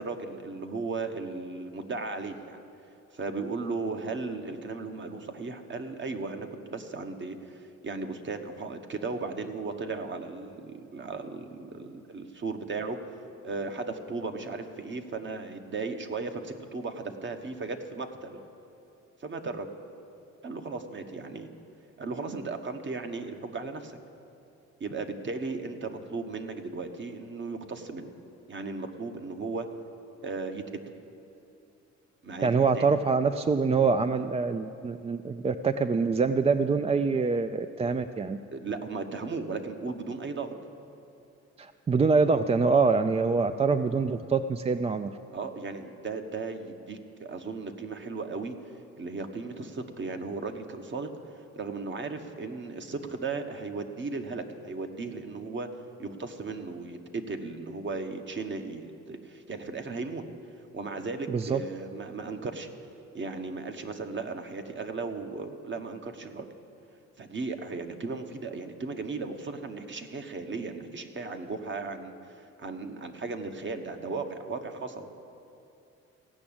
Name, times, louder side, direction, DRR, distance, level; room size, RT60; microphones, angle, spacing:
voice 1, 0.0-2.6 3.1-13.0 13.4-18.4 19.2-19.7 20.4-21.5 22.0-24.0 24.8-28.1 28.5-29.7 30.2-30.6 32.2-32.9 38.5-40.5 45.3-48.5 49.0-51.1 51.5-55.7 56.0-60.2 60.7-62.7 63.1-66.5 67.2-75.1, right 4 dB, 40° right, 7 dB, 1.1 m, -36 dB
voice 2, 32.4-38.4 41.6-45.1 61.3-61.6, right 4 dB, 20° right, 10 dB, 0.3 m, -25 dB
16.0 x 6.1 x 8.7 m, 2.7 s
cardioid pair, 90°, 30 cm